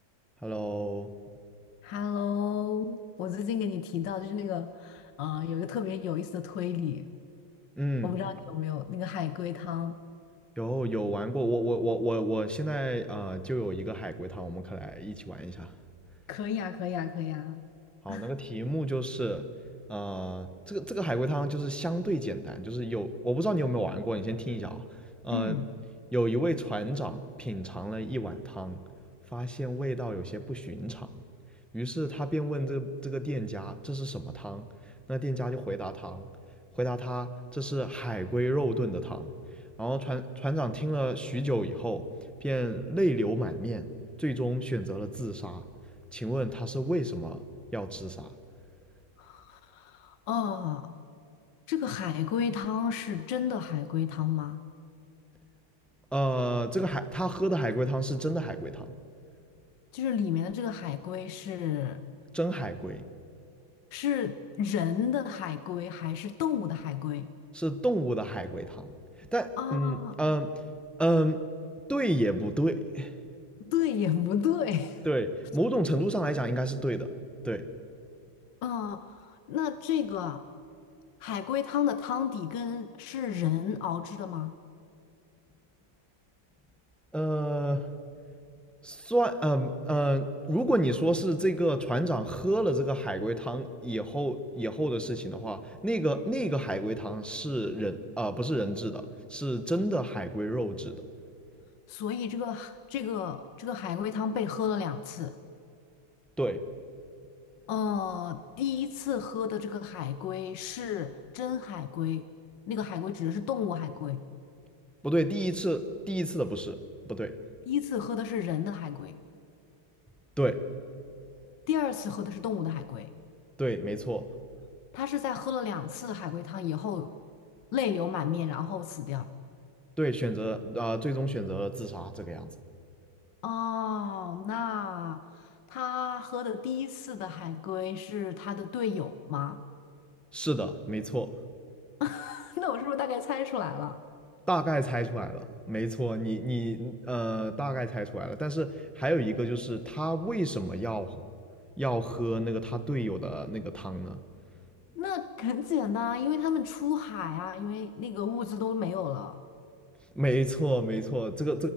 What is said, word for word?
Hello，Hello，我最近给你提到就是那个，啊、有一个特别有意思的推理，我不知道嗯，你有没有那个海龟汤。有有玩过，我我我我我现在啊、呃就有一个海龟汤，我们可来一起玩一下。可以啊，可以啊，可以啊。好，那个题目就是，呃，这个这个海龟汤就是相对简单，就是有我不知道你有没有玩过，你先听一下啊。呃，嗯，有一位船长品尝了一碗汤，发现味道有些不寻常，于是他便问这个这个店家这是什么汤，那店家就回答他，回答他这是海龟肉炖的汤。然后船船长听了许久以后，便泪流满面，最终选择了自杀。请问他是为什么要自杀？哦，这个海龟汤是真的海龟汤吗？呃，这个海他喝的海龟汤是真的海龟汤，就是里面的这个海龟是真海龟，是人的海龟还是动物的海龟？是动物的海龟汤。但嗯啊，嗯嗯，对也不对，对也不对。对，某种程度上来讲应该是对的，对。啊，那这个海龟汤的汤底跟是人熬制的吗？呃，算，嗯嗯，如果你说是这个船长喝了这个海龟汤以后以后的事情的话，那个那个海龟汤是人啊、呃不是人制的，是真的海龟肉制的。所以这个这个这个海龟汤被喝了两次。对，呃，第一次喝的这个海龟是真海龟，那个海龟指的是动物海龟。不对，第一次第一次的不是，不对，第一次喝的是人的海龟，对第二次喝的是动物的海龟。对，没错，他是在喝了两次海龟汤以后泪流满面，然后死掉。对，选择啊、呃最终选择了自杀这个样子。哦，那他喝的第一次的海龟是他的队友吗？是的，没错，那我是不是大概猜出来了？大概猜出来了，没错，你你呃大概猜出来了，但是还有一个就是他为什么要要喝那个他队友的那个汤呢？那很简单啊，因为他们出海啊，因为那个物资都没有了。没错没错，这个这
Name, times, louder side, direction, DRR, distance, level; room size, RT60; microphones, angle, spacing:
voice 1, 0.4-1.1 7.8-8.1 10.6-15.7 18.0-19.5 19.9-24.8 25.2-25.6 26.1-28.8 29.3-31.2 31.7-34.7 35.1-36.3 36.7-39.3 39.8-42.0 42.4-43.9 44.2-45.6 46.1-47.4 47.7-48.3 56.1-58.9 62.3-63.0 67.5-68.9 69.2-70.5 71.0-71.4 71.9-73.2 75.0-77.1 77.4-77.6 87.1-87.9 88.8-101.0 106.4-106.6 115.0-116.8 117.0-117.3 120.4-120.6 123.6-124.3 130.0-132.5 140.3-141.3 144.5-151.1 151.8-154.2 160.1-161.7, right 1 dB, ahead, 10 dB, 0.8 m, -30 dB
voice 2, 1.8-7.0 8.0-10.0 16.3-17.6 18.1-18.3 25.3-25.7 49.2-50.9 51.7-54.6 59.9-62.0 63.9-67.3 69.6-70.2 73.6-75.0 78.6-80.4 81.2-84.5 101.9-105.3 107.7-112.3 112.7-114.2 117.7-119.1 121.7-123.1 124.9-127.1 127.7-129.3 133.4-139.6 142.0-144.0 155.0-159.4, left 8 dB, 70° left, 11 dB, 1.5 m, -32 dB
29.0 x 23.0 x 7.7 m, 2.5 s
omnidirectional pair, 2.1 m